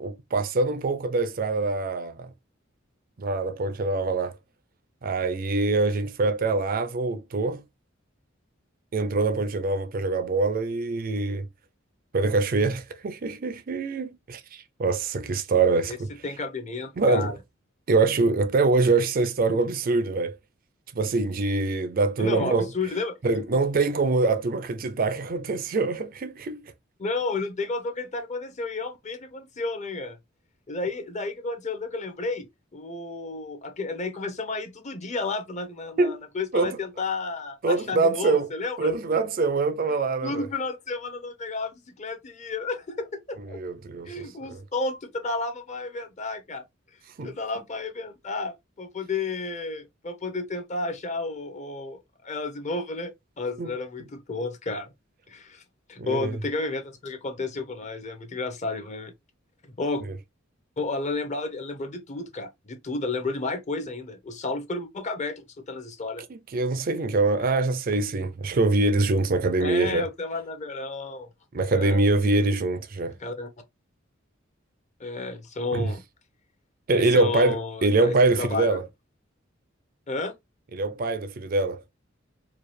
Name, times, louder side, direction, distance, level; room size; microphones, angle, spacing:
voice 1, 0.0-2.3 3.2-4.4 5.0-7.6 8.9-11.5 12.1-16.1 17.0-17.3 17.9-20.4 20.9-22.7 23.2-26.7 36.0-36.2 36.5-36.8 37.6-38.5 38.8-40.5 43.5-44.6 47.2-47.3 53.6-53.7 56.0-56.4 60.0-60.1 66.3-70.1 71.5-73.2 75.7-75.9 76.9-78.8 80.7-81.8, right 3 dB, 45° right, 0.5 m, -24 dB
voice 2, 16.2-17.4 22.2-23.4 23.7-23.8 27.0-30.2 30.7-38.9 40.2-43.6 44.0-46.6 47.2-52.0 52.2-53.1 53.4-54.9 55.3-55.6 55.9-59.1 59.8-60.0 60.8-66.2 69.6-71.3 71.7-72.0 73.2-73.5 75.0-76.0 76.9-78.7 80.1-80.3, left 3 dB, 35° left, 0.9 m, -32 dB
4.6 x 2.3 x 3.2 m
head